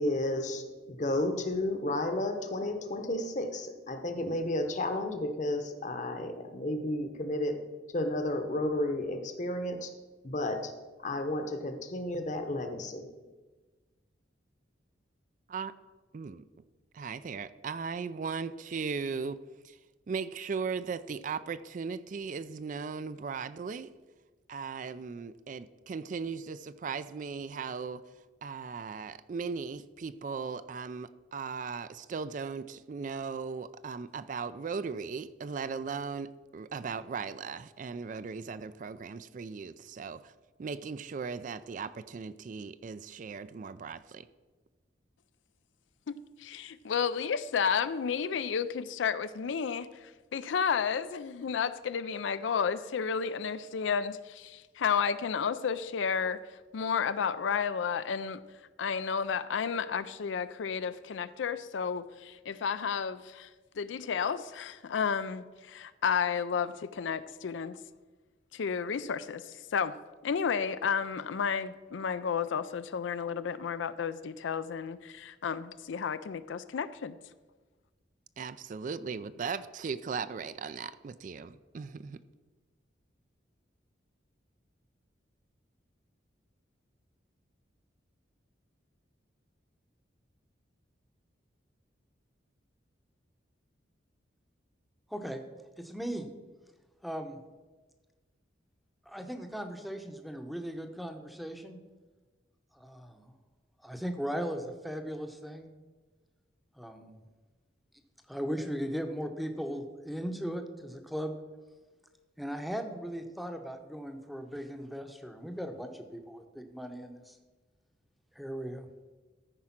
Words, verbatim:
is go to RILA twenty twenty-six. I think it may be a challenge because I may be committed to another Rotary experience, but I want to continue that legacy. Uh, hi there. I want to make sure that the opportunity is known broadly. Um, it continues to surprise me how uh, many people um, uh, still don't know um, about Rotary, let alone about RILA and Rotary's other programs for youth. So making sure that the opportunity is shared more broadly. Well, Lisa, maybe you could start with me, because that's going to be my goal, is to really understand how I can also share more about RILA. And I know that I'm actually a creative connector, so if I have the details, um, I love to connect students to resources. So anyway, um, my my goal is also to learn a little bit more about those details and um, see how I can make those connections. Absolutely. Would love to collaborate on that with you. Okay, it's me. Um, I think the conversation's been a really good conversation. Uh, I think RILA is a fabulous thing. Um, I wish we could get more people into it as a club. And I hadn't really thought about going for a big investor. And we've got a bunch of people with big money in this area.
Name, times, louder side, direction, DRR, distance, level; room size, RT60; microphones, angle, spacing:
voice 1, 0.0-7.6 7.9-9.9 10.2-10.7 11.0-13.1, left 1 dB, 40° left, 7 dB, 0.9 m, -32 dB
voice 2, 16.1-16.4 16.9-19.8 20.1-23.9 24.5-28.0 28.4-40.3 40.6-44.3 78.4-82.2, right 5 dB, 45° right, 14 dB, 0.3 m, -38 dB
voice 3, 46.1-56.4 56.7-58.4 58.8-63.5 63.8-67.8 68.5-69.9 70.2-77.2, left 6 dB, 80° left, 14 dB, 0.4 m, -32 dB
voice 4, 95.1-95.4 95.8-96.3 97.0-97.4 99.1-101.8 102.7-103.2 103.8-105.7 106.8-107.1 108.3-111.4 112.4-117.4 118.4-118.9, equal, ahead, 6 dB, 0.7 m, -38 dB
13.5 x 4.9 x 5.8 m, 1.3 s
head